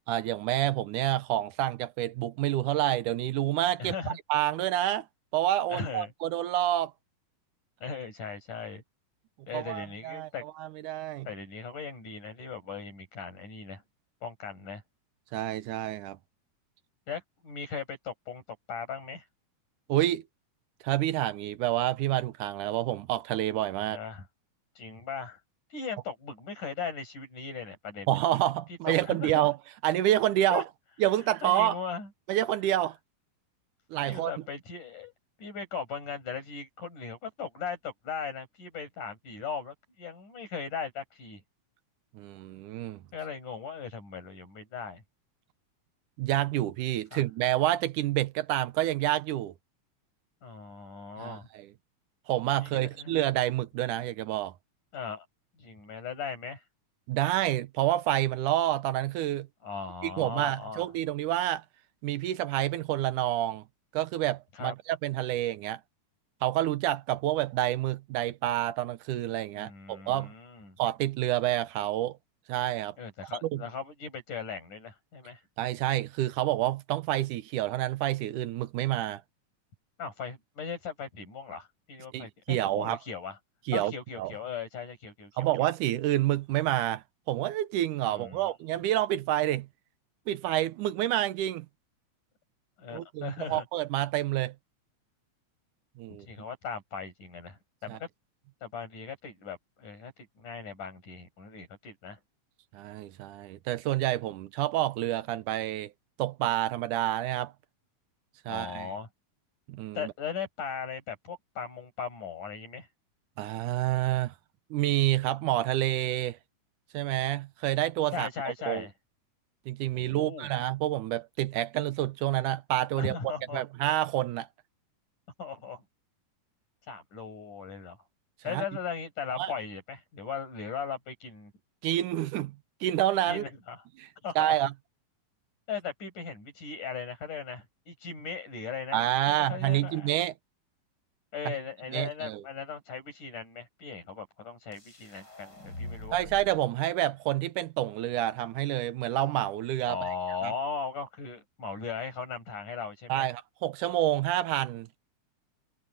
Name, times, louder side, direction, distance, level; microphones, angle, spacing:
voice 1, 0.1-4.0 4.3-5.1 5.3-6.9 9.5-10.3 10.6-11.3 15.3-16.2 19.9-20.2 20.8-24.0 28.1-29.6 29.8-30.6 31.0-31.8 32.3-33.0 33.9-34.3 42.1-43.0 46.2-49.5 51.2-51.7 52.3-54.5 57.1-59.5 60.0-61.6 62.0-63.6 63.9-65.8 66.4-70.3 70.8-72.2 72.5-73.0 73.4-73.6 75.6-79.2 82.1-83.0 83.7-84.3 85.4-89.7 90.3-91.7 92.9-94.6 96.0-96.3 97.9-98.0 102.7-105.9 106.2-107.5 108.5-108.9 109.7-110.1 113.4-114.3 114.7-116.4 116.9-118.3 118.7-118.9 119.7-123.2 123.5-124.5 128.5-128.6 129.4-129.5 131.8-133.4 134.0-134.1 134.4-134.7 138.9-140.3 141.5-141.6 141.9-142.4 146.1-150.0 150.4-150.5 153.1-154.9, right 14 dB, 85° right, 2.4 m, -28 dB
voice 2, 3.8-4.2 5.7-6.1 7.8-8.8 9.5-10.4 11.3-13.8 14.2-14.8 17.1-18.4 18.7-19.3 23.9-24.3 24.8-25.4 25.7-28.1 28.9-29.5 30.5-30.6 31.4-32.1 34.0-35.1 35.4-41.4 43.1-45.0 47.1-47.2 50.4-51.5 52.6-53.1 54.9-55.3 55.6-56.6 59.6-60.9 64.5-64.7 69.5-70.8 73.0-75.4 80.0-83.4 83.7-85.5 88.1-88.5 92.8-93.7 96.2-98.1 98.6-102.2 108.5-109.1 109.9-112.9 118.1-118.9 120.0-120.5 123.0-123.6 125.4-125.8 126.9-128.0 128.4-131.5 133.3-133.8 134.2-134.6 135.7-140.1 141.3-146.3 149.9-153.3, left 6 dB, 85° left, 9.1 m, -38 dB
sound 1, 144.7-146.7, left 2 dB, 30° left, 7.3 m, -43 dB
omnidirectional pair, 3.5 m